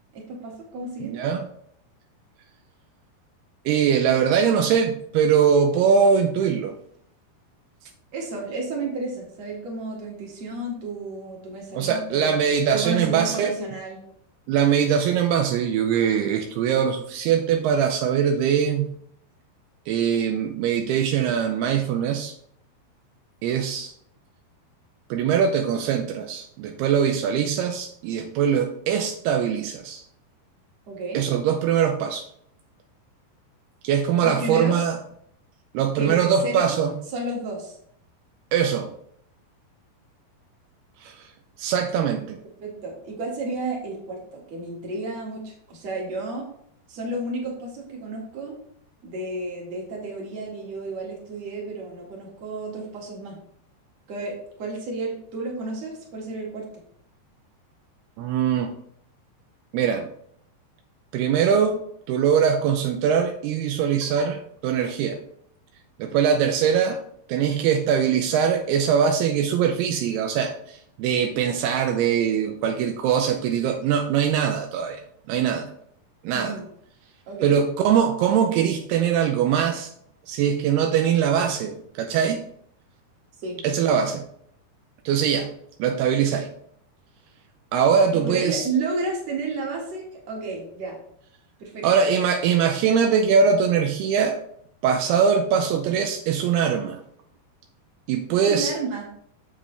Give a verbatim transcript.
estos pasos consigues? ¿Ya? Y la verdad yo no sé, pero puedo intuirlo. Eso, eso me interesa, saber cómo tu intuición, tu, tu O sea, la pensamiento, tu meditación en conocimiento base, personal. la meditación en base, yo que he estudiado lo suficiente para saber de eh, meditation and mindfulness, es primero te concentras, después lo visualizas y después lo estabilizas. Ok. Esos dos primeros pasos, que es como Los la primeros forma, los y el primeros dos tercero pasos, son los dos. eso, exactamente. Perfecto. ¿Y cuál sería el cuarto? Que me intriga mucho. O sea, yo son los únicos pasos que conozco de, de esta teoría que yo igual estudié, pero no conozco otros pasos más. ¿Cuál cuál sería el, ¿tú los conoces? ¿Cuál sería el cuarto? Mm, Mira, primero tú logras concentrar y visualizar tu energía. Después la tercera, tenéis que estabilizar esa base que es súper física, o sea, de pensar de cualquier cosa espiritual. No, no hay nada todavía, no hay nada, nada. Mm, ok. Pero ¿cómo, cómo queréis tener algo más si es que no tenéis la base? ¿Cachai? Sí. Esa es la base. Entonces ya, lo estabilizáis. Ahora tú Logra- puedes... ¿Logras tener la base? Ok, ya. Perfecto. Ahora ima- imagínate que ahora tu energía, pasado el paso tres, es un arma. Y Es un puedes... arma.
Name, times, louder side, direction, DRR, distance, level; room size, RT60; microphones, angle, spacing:
voice 1, 0.1-1.2 8.1-12.5 12.7-14.0 30.9-31.2 34.2-34.8 36.0-36.8 37.1-37.8 42.6-46.5 46.9-48.6 49.0-53.4 54.1-56.7 64.1-64.2 76.3-76.7 77.3-77.6 83.4-83.6 88.1-91.0 91.6-92.1 98.5-99.1, right 3 dB, 45° right, -2 dB, 2.8 m, -32 dB
voice 2, 1.0-1.5 3.7-6.7 11.7-13.5 14.5-18.9 19.9-22.3 23.4-23.9 25.1-30.0 31.1-32.3 33.8-35.0 35.7-36.9 38.5-38.9 41.0-41.3 41.6-42.4 58.2-58.7 59.7-60.1 61.1-64.4 64.6-65.2 66.0-67.0 67.3-75.0 75.3-75.7 76.2-76.6 77.4-79.9 80.3-82.4 83.6-84.2 85.1-86.5 87.7-88.7 91.8-94.4 94.8-97.0 98.1-98.7, right 7 dB, 80° right, 5 dB, 2.6 m, -22 dB
7.4 x 7.4 x 3.3 m, 0.68 s
omnidirectional pair, 4.6 m